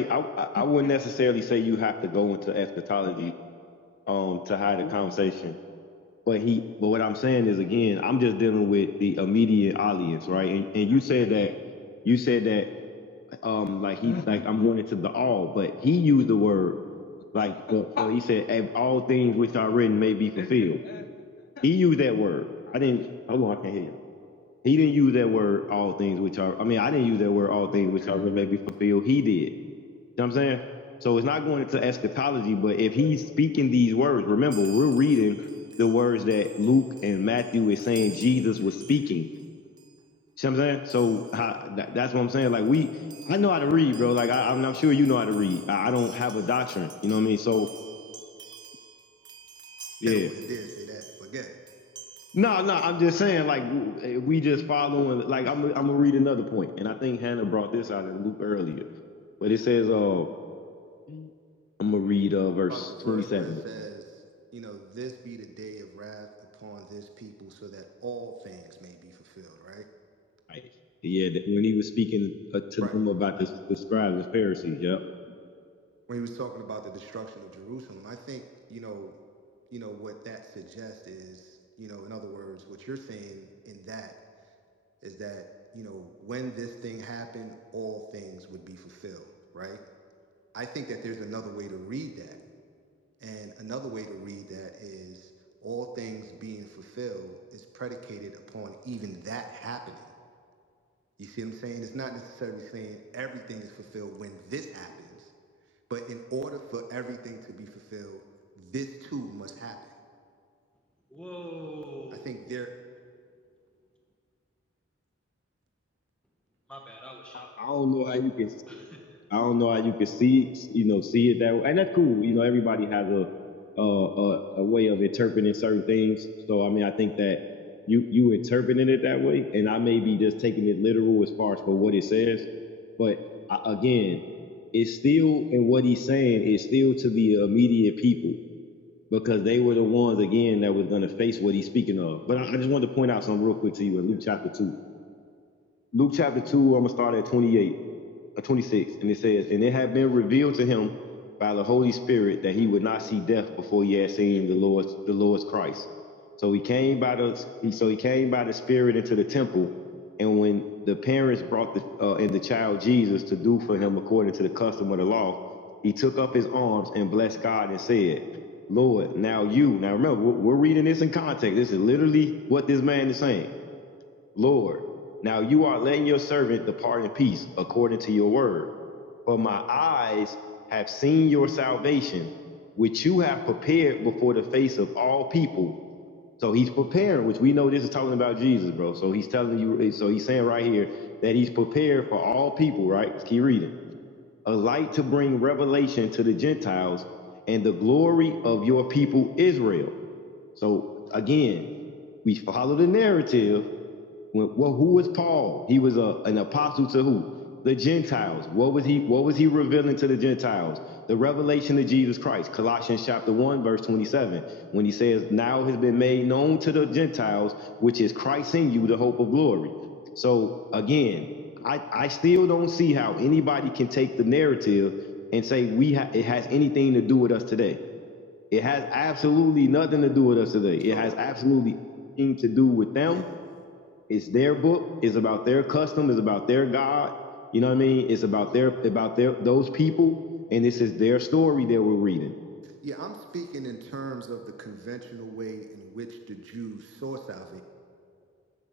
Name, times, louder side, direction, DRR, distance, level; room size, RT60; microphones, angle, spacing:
voice 1, 0.0-3.3 4.1-5.6 6.3-11.5 12.1-12.7 13.4-16.8 17.3-21.1 21.6-24.0 24.6-29.5 30.2-30.6 31.0-35.5 35.8-39.3 40.4-42.9 43.3-47.7 50.0-50.3 52.3-58.9 59.4-60.3 61.1-61.3 61.8-63.6 70.5-70.6 71.0-75.0 117.3-118.5 119.3-123.3 123.8-127.4 127.9-132.4 133.0-133.2 133.5-134.2 134.7-138.4 139.1-144.7 145.9-147.7 148.4-150.9 151.4-155.9 156.4-159.7 160.2-165.4 165.8-168.2 168.7-173.5 174.4-174.8 175.2-178.7 179.3-180.4 180.7-182.3 182.8-185.7 186.4-193.7 194.4-197.0 197.5-199.9 200.6-200.8 201.1-201.7 202.2-203.7 204.3-207.3 207.6-210.8 211.1-219.7 220.2-221.3 221.6-224.9 225.3-227.8 228.5-231.7 232.2-233.2 234.1-237.1 237.5-240.2 240.5-242.4, left 5 dB, 50° left, 11 dB, 0.3 m, -23 dB
Chime, 34.5-39.5 39.8-40.0 40.9-41.5 42.1-42.2 42.3-51.3 51.7-52.9, right 7 dB, 25° right, 0.7 m, -47 dB
voice 2, 50.0-51.6 62.7-64.2 64.5-69.9 72.8-73.0 76.1-79.1 79.7-84.1 85.0-85.5 85.7-89.8 90.5-92.4 93.2-95.3 95.6-100.1 101.2-105.3 105.9-108.2 108.6-109.8 112.2-112.7 230.0-230.2 230.9-231.1 233.0-233.4 242.6-247.6, right 4 dB, 70° right, 8 dB, 0.5 m, -39 dB
voice 3, 111.1-112.3 116.7-117.5 118.7-119.0, equal, 5° left, 0 dB, 1.2 m, -42 dB
14.5 x 9.6 x 6.8 m, 2.3 s
head